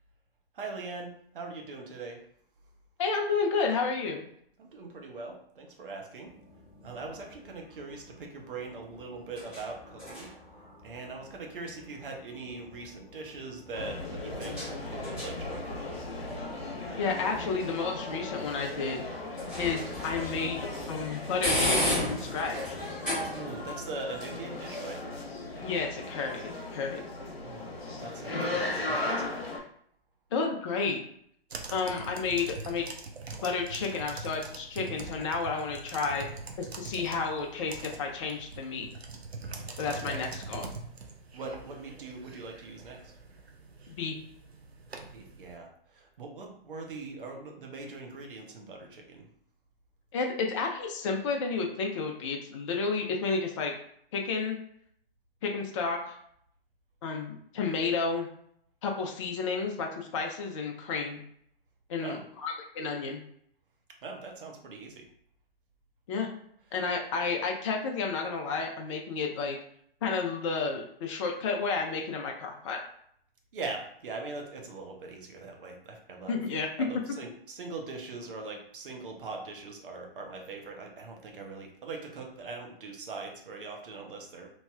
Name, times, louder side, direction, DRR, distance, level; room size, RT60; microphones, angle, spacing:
voice 1, 0.5-2.2 4.6-6.3 6.8-10.3 10.8-14.6 14.9-16.0 23.3-25.0 27.4-29.4 39.5-40.3 41.3-43.1 45.1-49.3 62.0-62.2 64.0-65.1 73.5-76.4 76.8-84.5, right 3 dB, 60° right, 2 dB, 0.8 m, -41 dB
voice 2, 3.0-4.3 17.0-19.0 19.6-20.6 20.9-22.8 25.5-27.0 30.3-31.0 31.7-32.9 33.4-36.3 36.6-38.9 39.8-40.7 44.0-44.1 50.1-53.7 54.1-54.6 55.4-56.2 57.0-58.3 58.8-61.2 61.9-63.2 66.1-66.3 66.7-69.6 70.0-72.8 76.3-76.9, left 4 dB, 30° left, 1 dB, 0.4 m, -31 dB
sound 1, 6.2-23.7, left 1 dB, 5° right, 1.3 m, -37 dB
sound 2, 13.7-29.6, left 2 dB, 80° left, 0.9 m, -37 dB
sound 3, 31.5-45.5, right 3 dB, 90° right, 0.6 m, -43 dB
3.0 x 2.7 x 2.3 m, 0.67 s
figure-of-eight pair, 125°, 30 cm